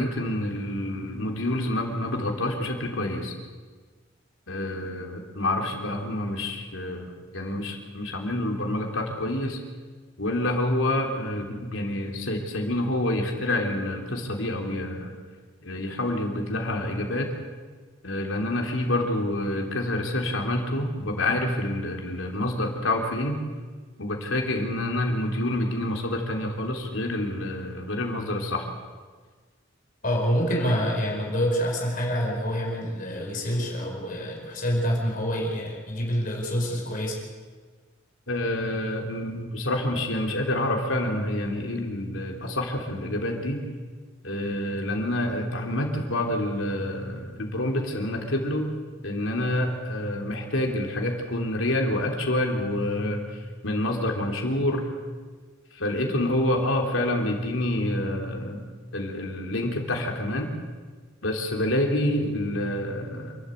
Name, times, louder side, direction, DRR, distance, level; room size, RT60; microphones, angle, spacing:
voice 1, 0.0-3.3 4.5-7.1 7.3-9.6 10.2-15.2 15.6-17.4 18.0-23.4 24.0-28.7 38.3-43.6 44.2-48.7 49.0-53.2 53.6-54.9 55.7-58.7 58.9-60.5 61.2-63.3, left 1 dB, 75° left, 1 dB, 3.5 m, -27 dB
voice 2, 30.0-37.2, equal, 40° left, 0 dB, 4.9 m, -27 dB
27.5 x 12.5 x 8.2 m, 1.5 s
head